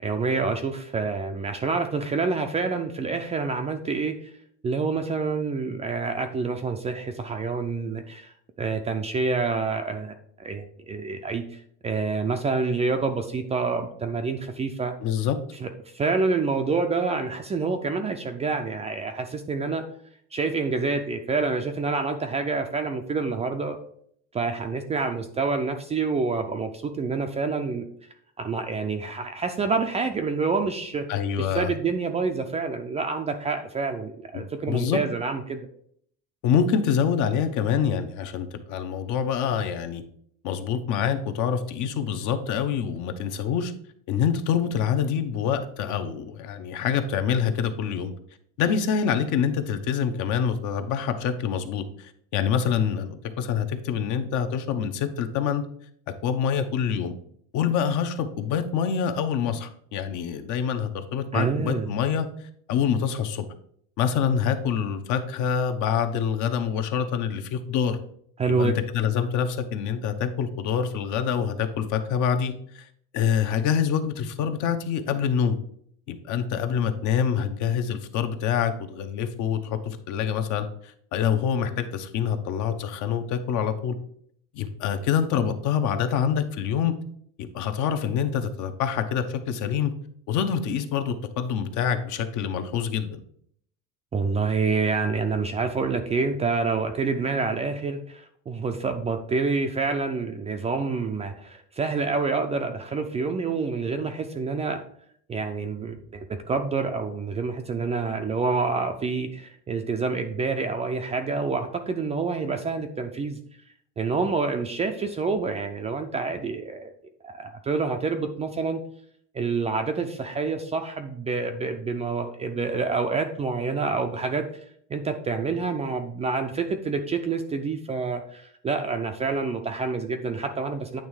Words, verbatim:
يومية أشوف آمم، عشان أعرف من خلالها فعلًا في الآخر أنا عملت إيه، اللي هو مثلًا آآ، أكل مثلًا صحّي، صحيان، آآ، تمشية آآ، آآ، أي آآ، مثلًا رياضة بسيطة، تمارين خفيفة، بالضبط. ف فعلًا الموضوع ده أنا حاسس إن هو كمان هيشجعني، هيحسسني إن أنا شايف إنجازاتي، فعلًا أنا شايف إن أنا عملت حاجة فعلًا مفيدة النهارده، فهيحمسني على المستوى النفسي، وهابقى مبسوط إن أنا فعلًا أنا يعني ح حاسس إن أنا باعمل حاجة، من اللي هو مش مش سايب أيوه. الدنيا بايظة فعلًا، لأ عندك حق فعلًا، فكرة بالضبط. ممتازة أنا هاعمل كده. وممكن تزوّد عليها كمان يعني عشان تبقى الموضوع بقى يعني مضبوط معاك وتعرف تقيسه بالضبط أوي وما تنساهوش، إن أنت تربط العادة دي بوقت أو يعني حاجة بتعملها كده كل يوم. ده بيسهّل عليك إن أنت تلتزم كمان وتتبعها بشكل مضبوط. يعني مثلًا أنا قُلت لك مثلًا هتكتب إن أنت هتشرب من ستة لتمن أكواب مَيّة كل يوم. قُل بقى هاشرب كوباية مَيّة أول ما أصحى، يعني دايمًا هترتبط معاك كوباية إمم، المَيّة أول ما تصحى الصبح. مثلًا هاكل فاكهة بعد الغدا مباشرةً اللي فيه خضار، يبقى حلو أنت جدًا. كده لزمت نفسك إن أنت هتاكل خضار في الغدا وهتاكل فاكهة بعديه. آآ هاجهّز وجبة الفطار بتاعتي قبل النوم، يبقى أنت قبل ما تنام هتجهّز الفطار بتاعك وتغلّفه وتحطه في التلاجة مثلًا، لو هو محتاج تسخين هتطلّعه تسخّنه وتاكل على طول. يبقى كده أنت ربطتها بعادات عندك في اليوم، يبقى هتعرف إن أنت تتتبعها كده بشكل سليم، وتقدر تقيس برضه التقدم بتاعك بشكل ملحوظ جدًا. والله يعني أنا مش عارف أقول لك إيه، أنت روّقت لي دماغي على الآخر، وضبطت لي فعلًا نظام سهل أوي أقدر أدخّله في يومي، ومن غير ما أحس إن أنا يعني م متقدّر، أو من غير ما أحس إن أنا اللي هو في التزام إجباري أو أي حاجة، وأعتقد إن هو هيبقى سهل التنفيذ، لإن هو م مش شايف فيه صعوبة، يعني لو أنت عادي هتقدر هتربط مثلًا العادات الصحية الصح ب ب بموا بأوقات معيّنة أو بحاجات أنت بتعملها مع مع فكرة الcheck list دي، فلأ أنا فعلًا متحمس جدًا حتى وأنا باسمعك.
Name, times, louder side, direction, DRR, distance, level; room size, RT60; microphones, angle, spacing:
voice 1, 0.0-4.3 4.6-10.1 10.4-14.9 15.6-19.8 20.3-23.8 24.3-27.9 28.4-31.0 31.5-35.7 61.3-61.9 68.4-68.8 94.1-104.8 105.3-113.4 114.0-116.9 117.2-118.8 119.3-124.4 124.9-131.0, right 4 dB, 20° right, 6 dB, 0.4 m, -27 dB
voice 2, 15.0-15.4 31.1-31.7 34.3-35.0 36.4-40.0 40.4-43.7 44.1-48.1 48.6-55.6 56.2-57.1 57.5-62.3 62.7-63.4 64.0-68.0 68.5-72.9 73.1-75.6 76.1-83.9 84.5-86.9 87.4-89.9 90.3-93.2, left 7 dB, 55° left, 8 dB, 0.9 m, -26 dB
8.9 x 3.2 x 4.7 m, 0.64 s
cardioid pair, 150°, 36 cm